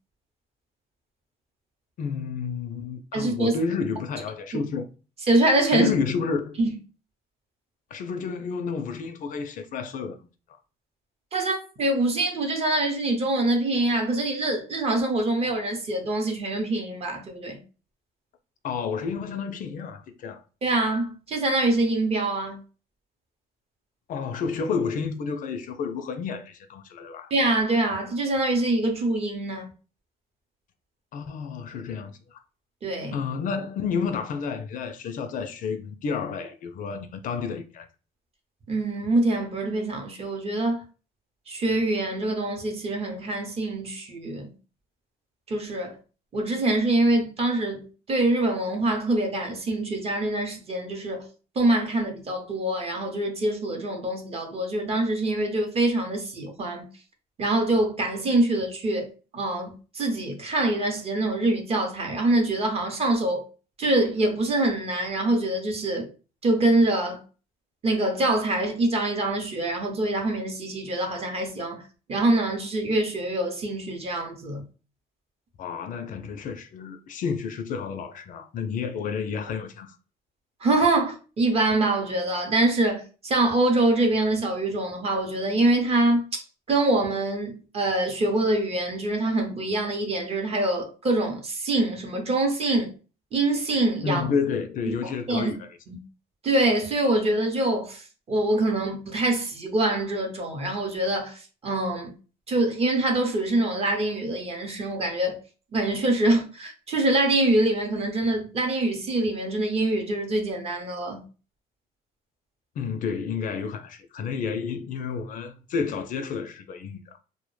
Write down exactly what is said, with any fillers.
嗯，呃，还是说我对日语不太了解，是不是写出来的全是日语是不是是不是就用那个五十音图可以写出来所有的东西啊？它相当于五十音图，就相当于是你中文的拼音啊。可是你日日常生活中没有人写的东西全用拼音吧，对不对？哦，五十音图相当于拼音啊，这这样。对啊，就相当于是音标啊。哦，是学会五十音图就可以学会如何念这些东西了，对吧？对啊，对啊，这就相当于是一个注音呢。哦，是这样子的。对，嗯，那你有没有打算在你在学校再学一门第二外语，比如说你们当地的语言？嗯，目前不是特别想学，我觉得学语言这个东西其实很看兴趣。就是我之前是因为当时对日本文化特别感兴趣，加上那段时间就是动漫看的比较多，然后就是接触的这种东西比较多，就是当时是因为就非常的喜欢，然后就感兴趣的去呃自己看了一段时间那种日语教材，然后呢觉得好像上手就是也不是很难，然后觉得就是就跟着那个教材一张一张的学，然后做一下后面的习题，觉得好像还行，然后呢就是越学越有兴趣这样子。哇，那感觉确实兴趣是最好的老师啊。那你也，我感觉也很有天赋。哈哈，一般吧，我觉得。但是像欧洲这边的小语种的话，我觉得，因为它跟我们呃学过的语言，就是它很不一样的一点，就是它有各种性，什么中性、阴性、嗯，阳对对对，尤其是德语的这些。对，所以我觉得就我我可能不太习惯这种，然后我觉得嗯，就因为它都属于是那种拉丁语的延伸，我感觉我感觉确实确实拉丁语里面可能真的拉丁语系里面真的英语就是最简单的了。嗯，对，应该有可能是，可能也因因为我们最早接触的是个英语啊。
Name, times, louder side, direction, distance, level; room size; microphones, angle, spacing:
voice 1, 2.0-4.9 5.7-6.6 7.9-10.2 18.6-20.4 24.1-27.3 31.1-32.4 33.1-37.9 75.6-80.0 94.0-95.7 112.8-117.2, left 5 dB, 50° left, 0.4 m, -30 dB
voice 2, 3.1-3.6 4.5-4.6 5.3-5.9 6.6-6.7 11.3-17.6 20.6-22.6 27.3-29.7 32.8-33.2 38.7-40.8 41.5-44.5 45.5-46.0 46.3-51.3 51.6-56.8 57.4-63.4 63.8-66.1 66.4-67.2 67.8-71.8 72.1-74.7 80.6-92.9 93.3-94.2 95.0-95.5 95.9-96.0 96.4-102.1 102.5-105.4 105.7-111.2, right 2 dB, 35° right, 0.7 m, -25 dB
2.1 x 2.0 x 3.1 m
cardioid pair, 110°, 17 cm